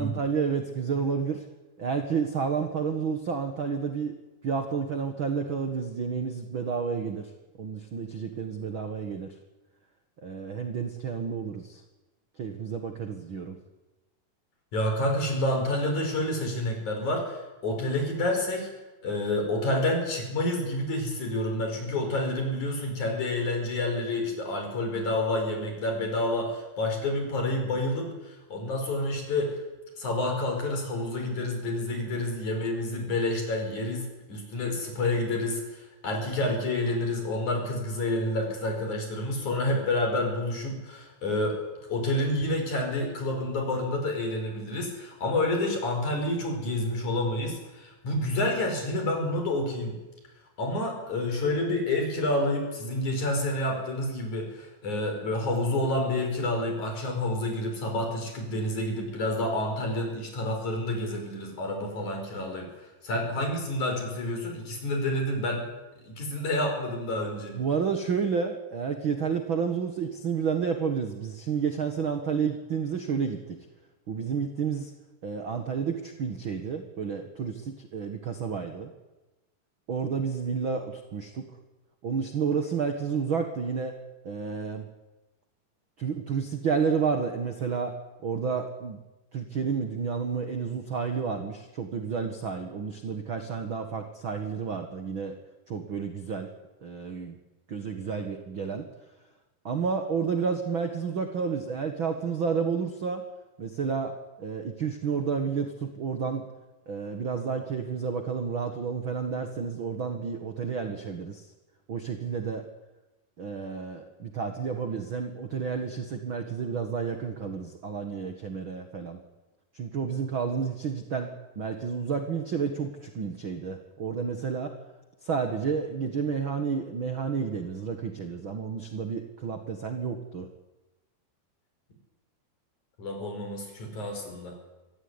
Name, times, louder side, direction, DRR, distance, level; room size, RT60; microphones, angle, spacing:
voice 1, 0.0-1.4 1.8-4.2 4.4-7.3 7.6-9.3 10.2-11.8 12.4-13.6 67.5-73.6 74.1-74.9 75.2-78.9 79.9-81.5 82.0-84.0 84.2-84.9 86.0-88.0 88.2-89.0 89.3-95.4 95.7-96.5 96.8-97.4 97.7-98.9 99.6-103.2 103.6-106.5 106.9-111.5 111.9-112.6 113.4-119.2 119.7-124.8 125.2-130.5, right 6 dB, 55° right, 6 dB, 1.4 m, -30 dB
voice 2, 14.7-18.7 19.0-29.6 30.0-41.6 41.9-50.0 50.6-62.7 63.0-65.6 66.0-67.6 133.0-134.5, left 1 dB, 45° left, 3 dB, 6.6 m, -29 dB
24.5 x 16.0 x 9.8 m, 1.1 s
omnidirectional pair, 4.8 m